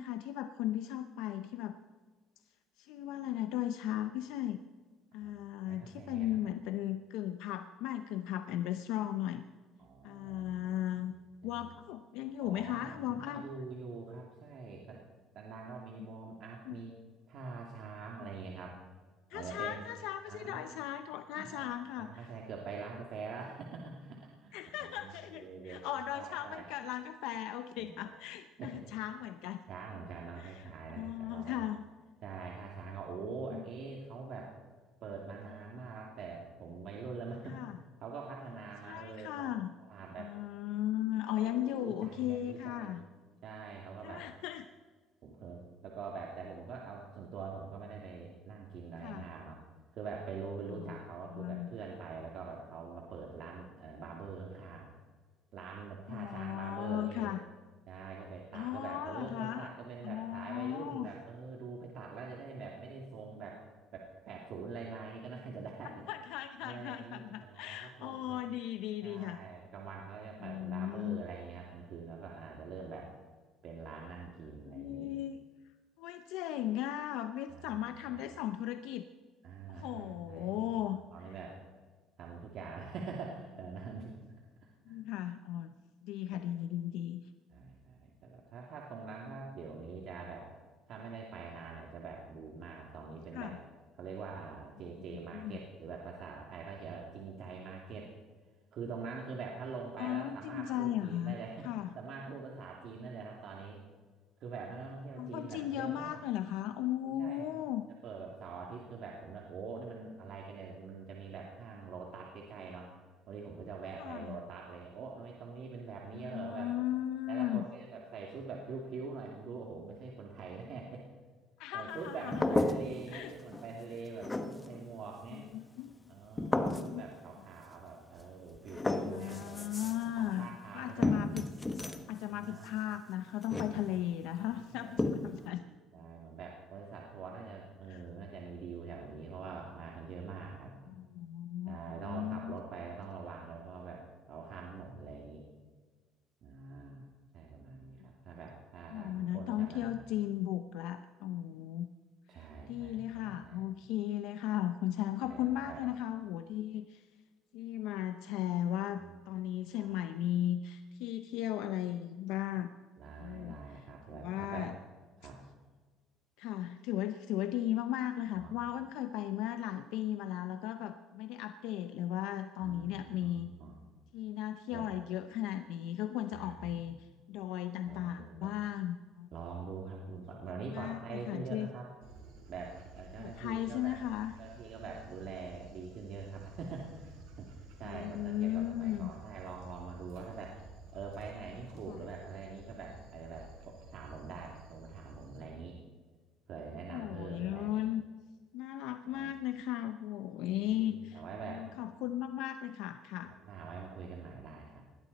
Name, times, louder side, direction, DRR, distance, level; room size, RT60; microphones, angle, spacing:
voice 1, 0.0-1.8 2.8-4.6 5.1-9.4 10.0-11.1 11.4-13.4 16.7-16.8 19.3-22.1 24.5-29.6 30.4-31.8 33.5-33.6 37.5-37.8 38.8-39.7 40.2-43.0 44.0-44.6 49.0-49.3 50.8-50.9 51.3-51.7 56.1-57.4 58.5-59.7 60.0-61.1 66.1-69.4 70.4-71.2 74.6-75.4 76.0-79.0 79.7-81.0 84.9-85.7 86.0-87.2 93.3-93.6 95.1-95.6 100.0-101.4 101.6-101.9 105.2-107.8 114.0-114.4 116.2-117.6 121.6-122.6 123.1-123.3 125.3-125.9 126.4-127.0 129.0-131.5 132.1-135.6 137.9-138.0 140.9-142.6 148.9-151.9 152.3-157.0 157.5-162.7 163.2-163.6 164.1-164.8 166.4-173.5 174.1-179.3 180.7-181.0 181.3-181.7 183.2-184.3 187.8-189.1 191.9-192.0 196.9-198.0 198.5-203.3, left 12 dB, 85° left, 9 dB, 0.7 m, -36 dB
voice 2, 5.7-6.4 9.8-10.7 11.4-11.7 12.4-15.0 15.3-17.0 17.3-18.8 19.3-19.8 20.3-20.8 21.3-21.7 22.0-25.9 26.1-26.6 27.8-28.1 28.6-28.8 29.7-31.7 32.2-34.5 35.0-37.6 38.0-39.5 39.8-40.4 41.2-43.0 43.4-44.3 45.2-49.6 49.9-54.9 55.5-57.3 57.9-63.6 63.9-65.9 66.6-68.4 69.0-73.1 73.6-75.1 77.5-78.2 79.4-80.8 81.1-81.6 82.2-84.2 84.6-85.0 87.5-90.5 90.9-93.5 94.0-98.1 98.7-103.8 104.4-106.2 107.0-107.7 108.0-112.9 113.3-116.7 117.3-121.1 121.7-125.5 126.1-131.2 132.4-132.7 133.9-134.0 134.3-135.1 135.9-140.8 141.7-145.4 146.4-147.1 147.3-150.1 152.3-153.6 155.2-155.8 159.0-159.2 159.7-159.9 163.0-164.7 165.2-165.4 168.3-168.5 172.6-173.7 174.7-174.9 176.3-176.8 177.9-178.5 179.3-181.9 182.5-184.0 184.4-190.6 190.9-195.8 196.5-197.8 199.1-199.3 200.5-201.7 203.4-204.8, right 4 dB, 60° right, -1 dB, 2.6 m, -45 dB
Hammer handling foley, 122.3-123.2 123.5-124.0 124.2-124.8 126.4-127.1 128.2-128.3 128.5-130.2 131.0-132.1 133.4-134.1 135.0-135.5, left 2 dB, 15° left, 1.2 m, -33 dB
Dog, 182.0-195.4, right 3 dB, 85° right, 5.5 m, -53 dB
21.0 x 15.5 x 4.2 m, 1.4 s
cardioid pair, 110°, 0 cm